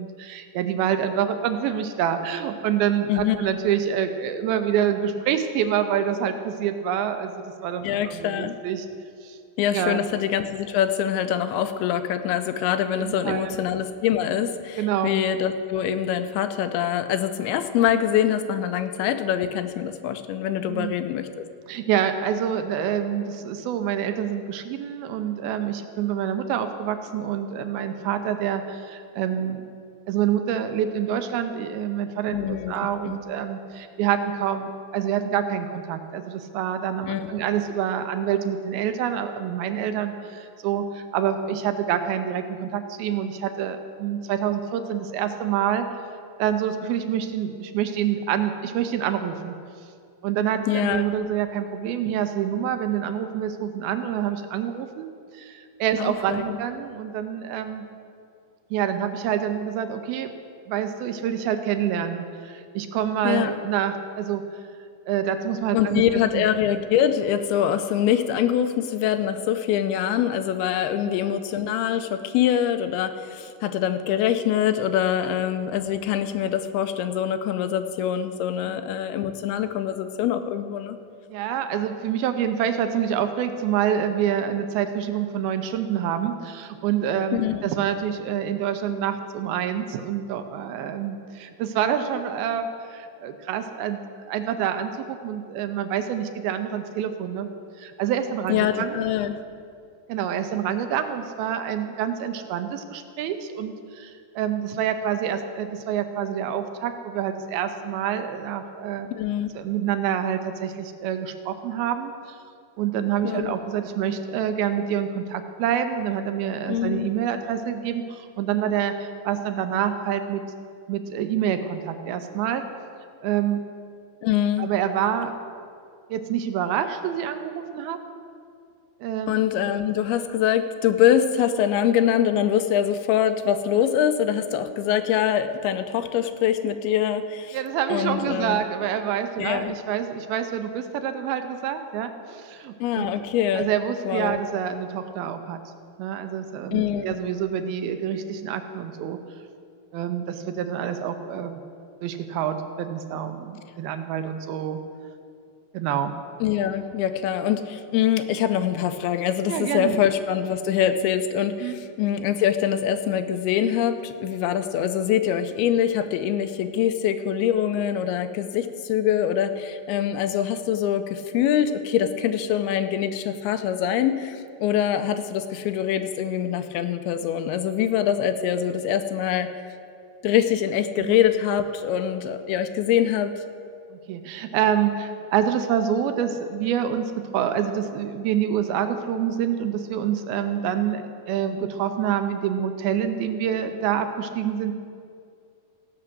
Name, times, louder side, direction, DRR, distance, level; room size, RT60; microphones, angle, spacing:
voice 1, 0.0-8.9 9.2-9.4 9.7-10.0 13.0-13.6 14.8-15.2 20.7-20.9 21.7-29.7 30.1-45.9 46.4-49.6 50.2-55.1 55.3-57.9 58.7-60.3 60.7-64.4 65.1-66.0 66.3-66.5 81.3-94.0 94.3-97.5 97.8-99.0 100.1-109.1 109.5-112.4 112.8-120.4 120.9-122.6 123.2-123.6 124.6-125.3 126.1-128.0 129.0-129.3 137.5-143.1 143.6-145.6 146.0-149.2 149.9-151.6 152.0-154.8 155.7-156.1 159.5-160.0 161.6-161.8 181.0-181.1 183.9-194.7, right 9 dB, 85° right, 8 dB, 2.5 m, -27 dB
voice 2, 7.8-8.6 9.6-21.5 32.3-33.1 37.1-37.3 50.7-51.0 56.0-56.6 63.2-63.5 65.7-81.0 87.3-87.6 98.5-99.4 109.2-109.5 113.2-113.5 116.7-117.1 124.2-124.7 129.3-137.6 137.9-138.6 139.4-139.8 142.8-143.7 144.1-144.4 146.7-147.2 156.4-179.5 180.2-183.3, left 10 dB, 85° left, 9 dB, 2.6 m, -24 dB
15.5 x 5.9 x 7.8 m, 2.3 s
omnidirectional pair, 4.4 m